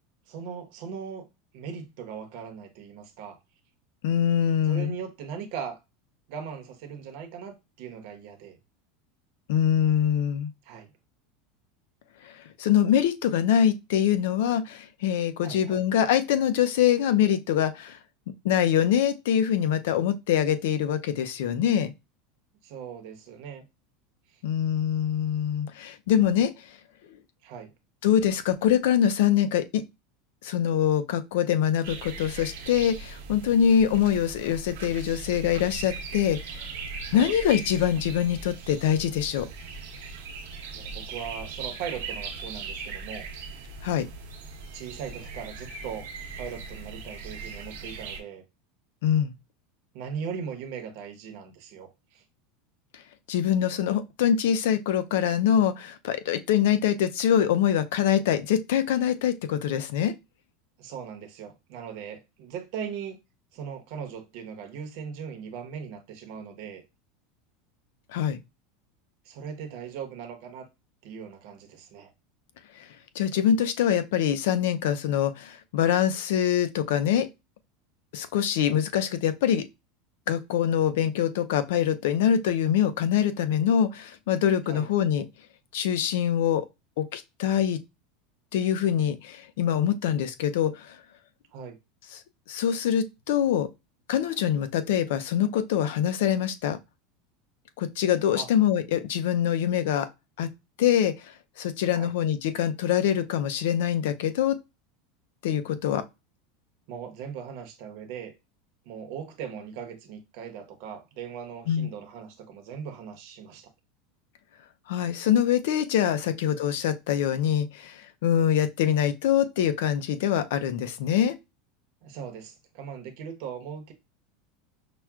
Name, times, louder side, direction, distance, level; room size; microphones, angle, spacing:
voice 1, 0.3-1.2 1.5-3.4 4.7-5.8 6.3-8.6 10.6-10.9 15.4-15.8 22.6-23.6 24.3-24.4 27.4-27.7 37.1-37.3 40.7-43.3 43.5-43.7 44.7-46.1 46.4-48.4 49.9-52.2 60.8-63.2 63.5-66.8 69.2-70.7 71.0-72.1 84.7-84.9 91.5-91.8 98.3-98.5 101.9-102.1 106.9-108.3 108.9-113.7 122.0-123.9, right 7 dB, 55° right, 0.9 m, -39 dB
voice 2, 4.0-4.9 9.5-10.5 12.2-18.0 18.4-21.9 24.4-26.8 28.0-29.8 30.4-36.7 37.1-39.5 43.8-44.1 49.0-49.3 53.3-60.1 68.1-68.4 72.8-72.9 73.1-77.3 78.1-79.7 80.3-85.2 85.7-86.6 87.0-87.8 88.5-91.0 92.1-92.2 92.5-93.7 94.1-96.8 97.8-100.1 100.4-100.5 100.8-104.6 105.4-106.0 111.7-111.9 114.9-121.4, left 9 dB, 75° left, 0.4 m, -24 dB
sound 1, 31.8-48.2, right 4 dB, 90° right, 1.0 m, -39 dB
5.8 x 2.2 x 2.3 m
supercardioid pair, 160°, 0 cm